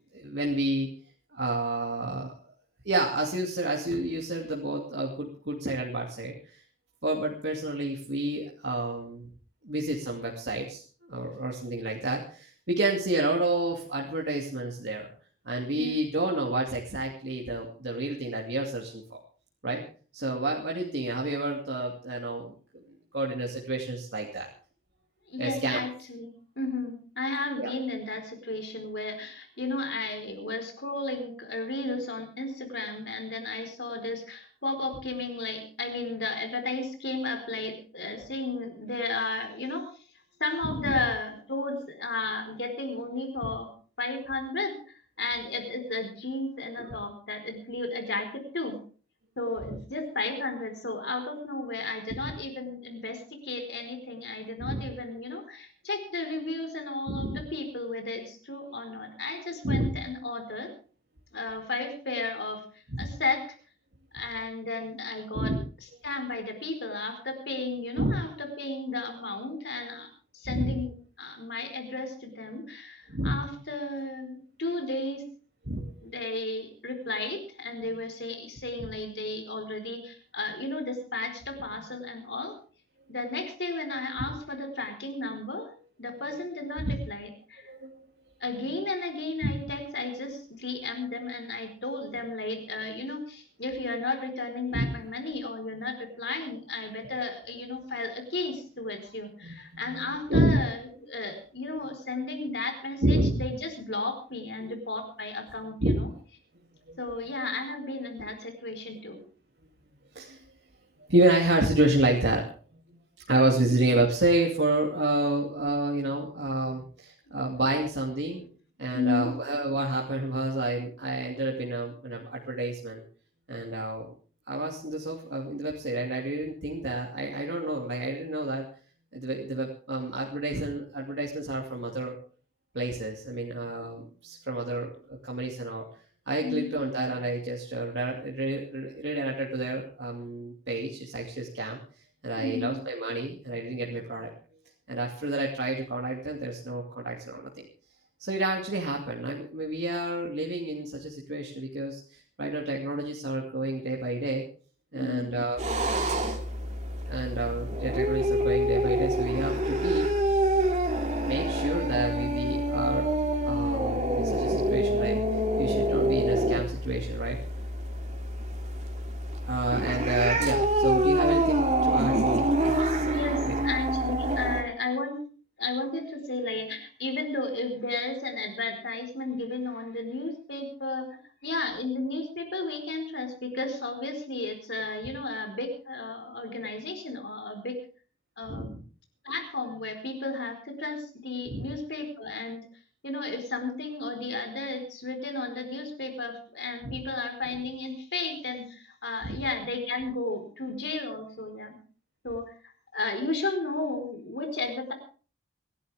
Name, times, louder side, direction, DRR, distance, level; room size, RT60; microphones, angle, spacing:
voice 1, 0.1-0.9 1.3-2.3 2.8-6.3 7.0-9.3 9.6-10.8 11.1-15.1 15.5-19.2 19.6-19.8 20.1-22.5 23.1-24.5 25.4-25.9 27.6-27.7 40.6-40.9 52.2-52.3 54.6-55.0 57.1-57.4 59.6-59.9 63.0-63.1 65.3-65.6 68.0-68.2 70.5-70.7 73.1-73.6 75.7-75.9 86.8-87.0 87.7-87.9 89.4-89.5 94.7-94.9 99.4-100.0 100.3-100.6 103.0-103.5 105.8-106.0 106.9-107.0 110.1-110.4 111.1-112.5 113.3-118.4 118.8-123.0 123.5-124.1 124.5-128.6 129.1-132.2 132.7-135.9 136.3-141.8 142.2-144.3 144.9-147.6 148.2-152.0 152.4-154.4 154.9-155.6 157.1-160.1 161.3-163.1 163.4-165.2 165.6-167.4 169.5-173.1 173.5-173.6 188.5-188.8 191.5-191.7 196.8-197.0 199.2-199.4, right 2 dB, 85° right, -1 dB, 2.6 m, -29 dB
voice 2, 25.3-39.9 40.4-43.7 44.0-48.8 49.4-60.7 61.3-62.7 63.0-63.5 64.1-65.6 66.0-70.1 70.3-70.9 71.2-75.3 76.0-82.6 83.1-87.6 88.4-106.1 107.0-109.2 113.4-113.7 117.3-117.4 118.3-118.4 118.9-119.3 136.4-136.8 142.4-142.8 154.9-155.4 173.1-175.2 175.6-187.8 188.4-188.8 189.2-192.7 193.0-201.8 202.2-202.5 202.9-204.9, left 3 dB, 80° left, 6 dB, 4.6 m, -33 dB
sound 1, 155.6-174.6, right 1 dB, 40° right, 2.8 m, -27 dB
27.0 x 11.5 x 3.5 m, 0.39 s
head